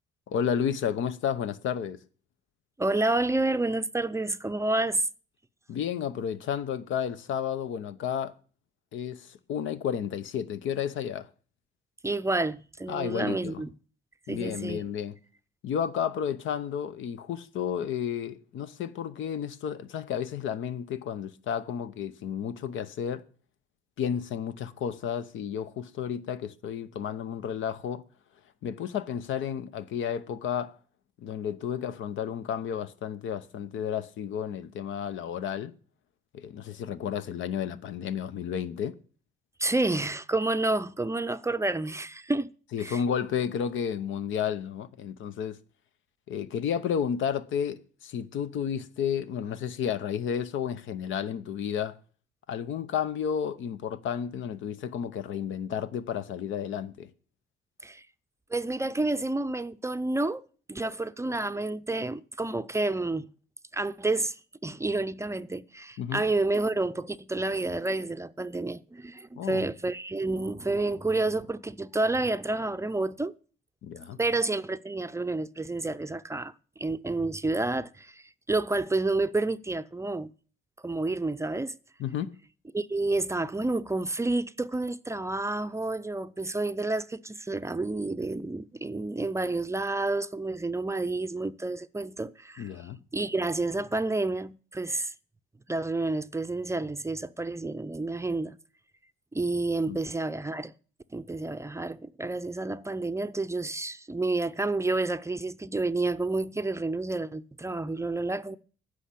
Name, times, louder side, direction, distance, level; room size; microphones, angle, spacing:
voice 1, 0.3-2.0 5.7-8.3 8.9-11.3 12.9-13.6 14.3-15.2 15.6-23.2 24.0-28.0 28.6-30.8 31.2-35.7 36.3-39.0 42.7-45.6 46.3-52.0 52.5-57.1 66.0-66.2 69.4-69.6 73.8-74.2 82.0-82.3 92.6-93.0 99.9-100.0, left 8 dB, 75° left, 0.8 m, -32 dB
voice 2, 2.8-5.1 12.0-13.7 14.3-14.8 39.6-42.5 42.8-43.0 57.8-58.1 58.5-63.3 63.7-73.3 74.2-80.3 80.8-81.8 82.7-92.7 93.1-95.1 95.7-98.6 99.3-100.7 101.1-108.6, right 2 dB, 15° right, 0.5 m, -29 dB
10.0 x 6.4 x 8.4 m
cardioid pair, 90°, 20 cm